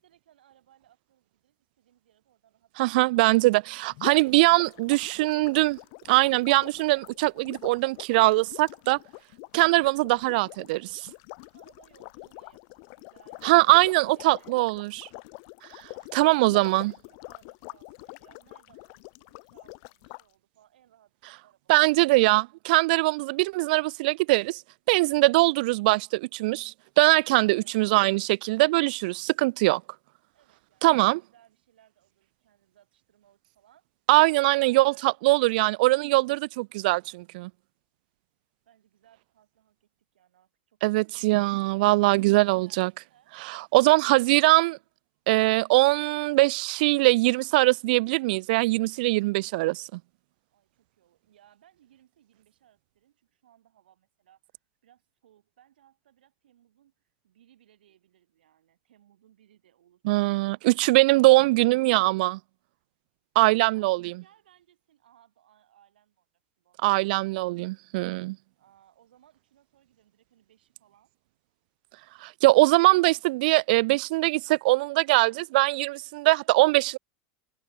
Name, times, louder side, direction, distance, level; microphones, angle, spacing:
voice 1, 0.0-4.0 4.4-5.2 11.4-13.6 14.0-15.3 16.0-22.0 27.4-27.8 30.3-33.9 34.4-36.0 38.7-43.3 43.8-44.9 50.5-61.8 63.5-66.3 66.6-67.5 68.6-71.1, right 11 dB, 90° right, 7.5 m, -63 dB
voice 2, 2.8-5.8 6.1-9.0 9.5-11.1 13.4-15.0 16.1-16.9 21.7-24.6 24.9-29.8 30.8-31.2 34.1-37.5 40.8-42.9 43.4-44.8 45.3-50.0 60.0-62.4 63.4-64.1 66.8-68.4 72.2-77.0, right 22 dB, 65° right, 0.4 m, -22 dB
sound 1, 3.9-20.2, left 40 dB or more, 60° left, 4.8 m, -46 dB
supercardioid pair, 120°, 5 cm